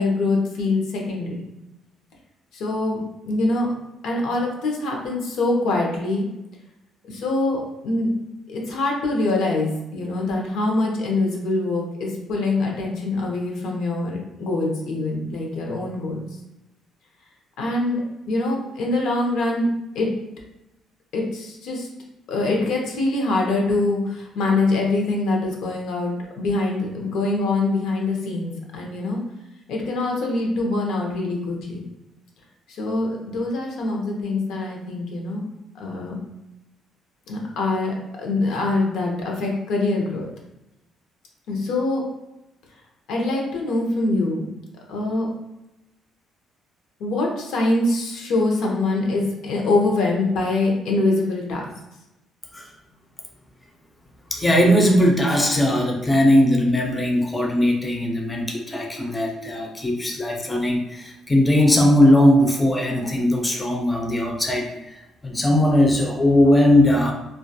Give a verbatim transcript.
growth feels secondary. So, you know, and all of this happens so quietly. So, mm, it's hard to realize, you know, that how much invisible work is pulling attention away from your goals, even like your own goals. And, you know, in the long run, it it's just uh, it gets really harder to manage everything that is going out behind going on behind the scenes, and you know it can also lead to burnout really quickly. So those are some of the things that I think, you know uh, are are that affect career growth. So I'd like to know from you, uh, what signs show someone is uh, overwhelmed by invisible tasks. Yeah, invisible tasks, uh, the planning, the remembering, coordinating, and the mental tracking that uh, keeps life running can drain someone long before anything looks wrong on the outside. When someone is uh, overwhelmed, uh,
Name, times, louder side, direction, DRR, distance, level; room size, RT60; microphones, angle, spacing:
voice 1, 0.0-1.4 2.5-3.7 4.0-6.2 7.1-8.1 8.5-16.2 17.6-18.0 18.3-19.7 19.9-20.1 21.1-21.9 22.3-29.2 29.7-31.8 32.7-35.4 35.7-36.2 37.3-40.3 41.5-42.1 43.1-44.5 44.9-45.3 47.0-51.6, left 2 dB, 80° left, 0 dB, 0.6 m, -24 dB
voice 2, 54.3-67.1, left 1 dB, 15° left, 1 dB, 0.4 m, -19 dB
2.2 x 2.2 x 2.7 m, 0.92 s
cardioid pair, 125°, 0 cm